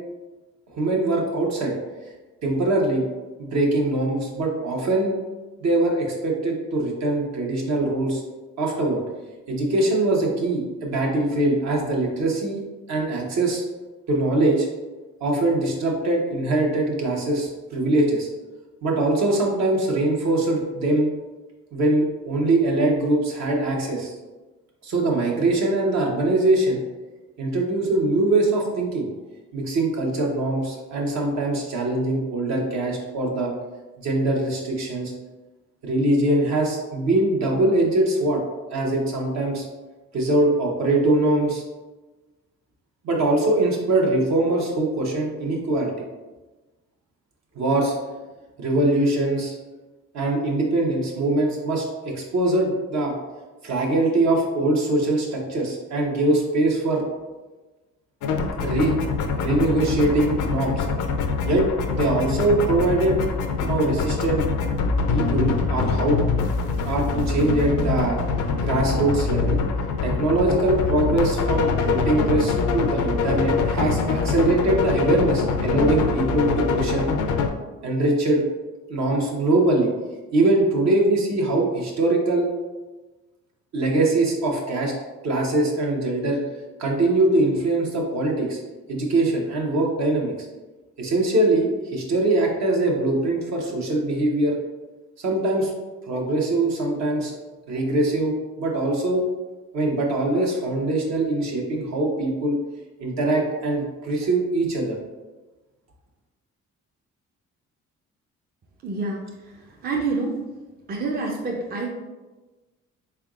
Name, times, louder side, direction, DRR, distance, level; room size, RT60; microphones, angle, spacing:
voice 1, 0.7-1.7 2.4-3.0 3.4-5.1 5.6-8.2 8.6-9.0 9.5-12.6 12.9-13.6 14.1-14.7 15.2-18.3 18.8-21.1 21.7-24.1 24.8-26.8 27.4-29.1 29.5-33.5 34.0-35.1 35.8-38.4 38.7-39.7 40.1-41.6 43.0-46.1 47.5-47.9 48.6-49.5 50.1-53.1 53.6-57.0 58.6-59.0 59.4-60.9 61.4-63.2 63.6-64.4 65.1-66.2 66.9-68.2 68.6-69.6 70.0-77.1 77.8-78.4 78.9-79.9 80.3-82.5 83.7-84.9 85.2-86.4 86.8-88.6 88.9-90.3 91.0-94.6 95.2-95.7 96.1-97.3 97.7-99.2 99.7-102.6 103.0-104.9, right 2 dB, 65° right, -1 dB, 1.0 m, -22 dB
sound 1, 58.2-77.5, left 4 dB, 80° left, 0.5 m, -24 dB
voice 2, 108.8-109.2 109.8-110.4 110.9-111.9, right 3 dB, 30° right, -1 dB, 0.5 m, -27 dB
3.8 x 3.5 x 2.4 m, 1.2 s
cardioid pair, 90°, 30 cm